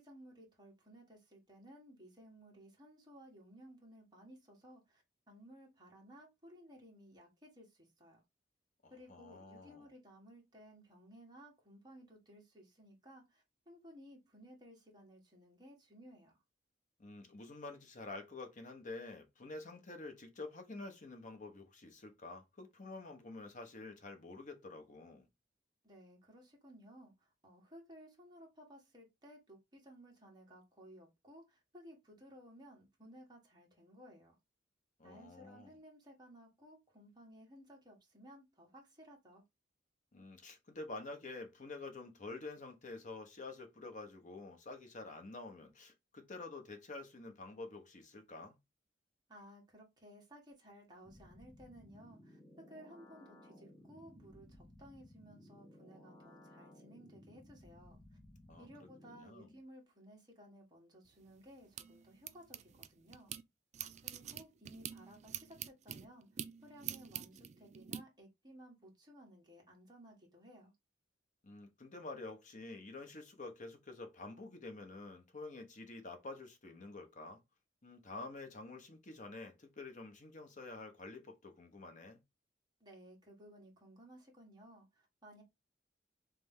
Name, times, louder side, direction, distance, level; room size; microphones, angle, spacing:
voice 1, 0.0-8.2 8.9-16.4 25.8-34.4 35.0-39.4 49.3-58.0 58.6-63.3 64.0-70.7 82.8-85.4, equal, 25° right, 1.6 m, -58 dB
voice 2, 8.8-9.9 17.0-25.3 35.0-35.8 40.1-48.6 58.5-58.7 59.1-59.5 71.4-77.4 77.8-82.2, left 3 dB, 45° left, 1.0 m, -48 dB
sound 1, 51.0-59.2, left 1 dB, 10° left, 0.8 m, -59 dB
sound 2, 61.1-63.4 63.7-68.0, right 9 dB, 40° right, 0.3 m, -46 dB
3.3 x 3.3 x 3.6 m
head